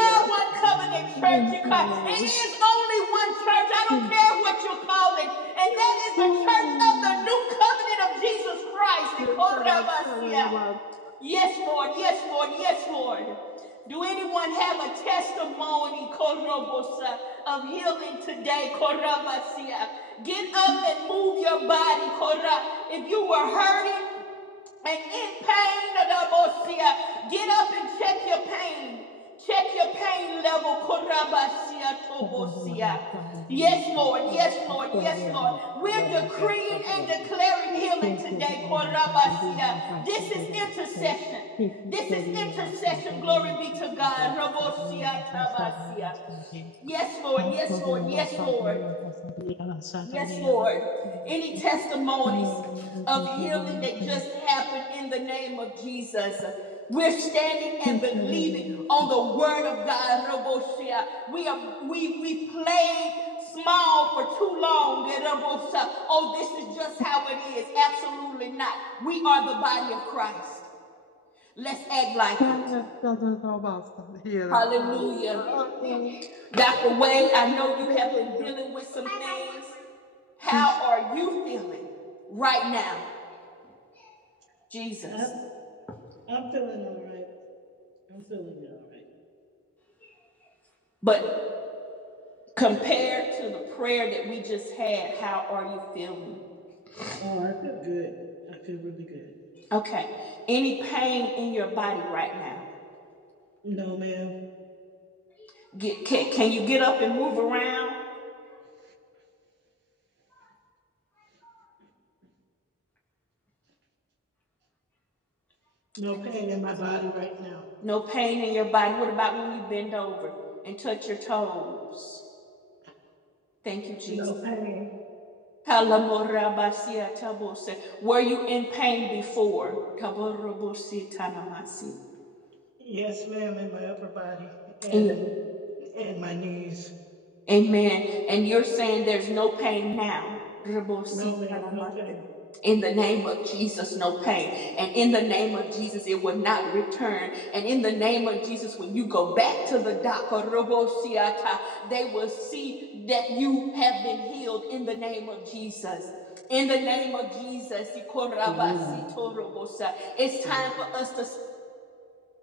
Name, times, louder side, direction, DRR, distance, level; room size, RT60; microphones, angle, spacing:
voice 1, 0.0-1.4 1.7-10.5 11.2-13.4 13.9-17.2 17.5-19.9 20.2-22.6 22.9-24.1 24.8-27.0 27.2-29.0 29.4-33.0 33.5-38.1 38.4-39.7 40.0-41.4 41.9-46.1 46.8-48.8 50.0-50.9 51.3-52.5 53.1-56.5 56.9-58.6 58.9-63.1 63.5-70.4 71.6-72.4 74.5-76.0 76.5-78.1 78.4-79.6 80.4-81.8 82.3-83.0 84.7-85.1 91.0-91.2 92.6-96.4 96.9-97.2 99.7-102.6 105.7-108.0 111.4-111.5 117.8-120.3 120.6-122.2 123.6-124.2 125.7-132.0 134.9-135.1 137.5-140.4 140.6-141.1 141.6-141.9 142.6-151.6 151.8-156.0 156.5-158.7 159.2-161.4, left 1 dB, 5° left, -1 dB, 2.3 m, -26 dB
voice 2, 0.6-1.4 1.7-1.9 85.1-85.3 86.3-87.3 88.1-89.0 97.2-98.2 98.4-99.3 103.6-104.3 116.0-117.7 122.8-122.9 124.1-124.9 132.8-134.5 134.8-135.3 135.8-136.9 141.1-142.2 158.4-159.0 160.4-160.6, right 1 dB, 50° right, 2 dB, 2.3 m, -33 dB
voice 3, 1.2-2.3 3.9-4.1 5.7-7.2 9.2-10.8 20.7-20.8 32.2-33.8 34.3-34.4 34.9-35.6 35.9-37.1 38.0-40.7 41.0-41.1 41.6-43.6 44.2-44.3 44.8-46.7 47.4-50.7 51.0-51.6 52.2-54.2 57.9-58.8 72.4-75.0 75.3-76.2 77.2-77.3 77.9-78.6 78.9-79.0 80.5-80.8, left 4 dB, 50° left, 10 dB, 0.5 m, -31 dB
25.0 x 18.0 x 7.0 m, 2.6 s
head